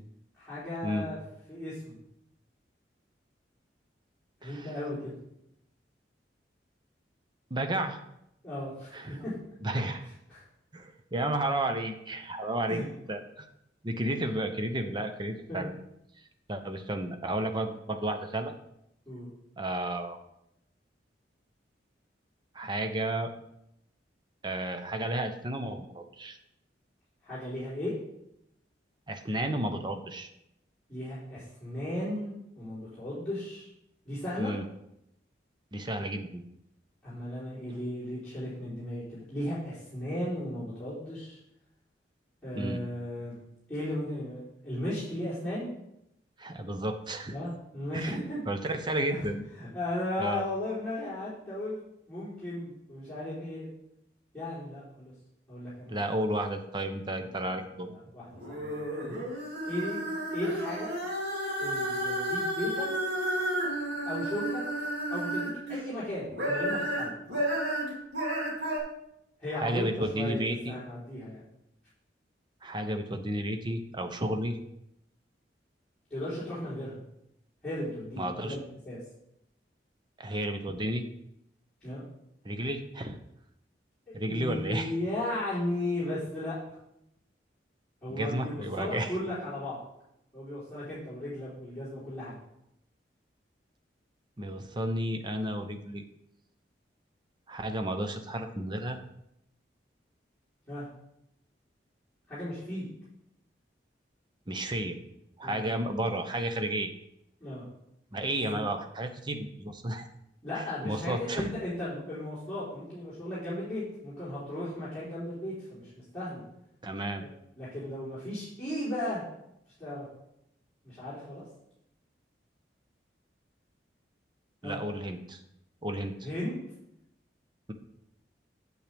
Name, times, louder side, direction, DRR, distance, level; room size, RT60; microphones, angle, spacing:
voice 1, 0.4-1.2 1.5-2.0 4.4-5.1 8.4-9.3 10.3-10.4 12.7-12.8 15.5-15.6 19.1-19.3 27.2-27.9 30.9-33.7 34.1-34.5 37.0-41.4 42.4-43.4 43.7-45.7 47.3-48.4 49.1-49.2 49.6-51.8 52.1-53.7 54.3-55.1 55.5-56.1 58.1-58.8 59.7-60.0 60.3-60.9 61.6-62.9 64.0-64.6 65.1-67.1 69.4-71.4 76.1-77.0 77.6-78.6 78.8-79.0 81.8-82.0 84.1-86.8 88.0-89.8 90.3-92.3 100.7-100.9 102.3-102.9 105.4-105.7 107.4-107.6 110.4-116.4 117.6-119.2 119.8-120.1 120.8-121.4 124.6-124.8 126.2-126.5, left 1 dB, 5° left, -15 dB, 3.8 m, -36 dB
voice 2, 4.4-4.8 7.5-8.0 8.9-9.2 9.6-10.1 10.7-12.8 13.1-13.5 13.8-15.8 16.5-18.5 19.6-20.2 22.5-23.3 24.4-26.4 29.1-30.3 34.4-34.7 35.7-36.4 42.5-42.8 46.4-47.4 47.9-48.2 48.5-49.5 50.2-50.4 55.9-57.9 69.5-70.8 72.6-74.6 78.2-78.6 80.2-81.1 82.4-83.2 84.1-84.9 88.1-89.2 94.4-96.0 97.5-99.0 104.5-105.0 105.4-106.9 108.1-110.1 110.5-111.5 116.8-117.2 124.6-125.4 125.8-126.2, right 1 dB, 25° right, 6 dB, 0.8 m, -32 dB
sound 1, 58.3-65.8 66.2-68.8, right 1 dB, 65° right, 3.0 m, -32 dB
8.7 x 8.0 x 3.5 m, 0.80 s
head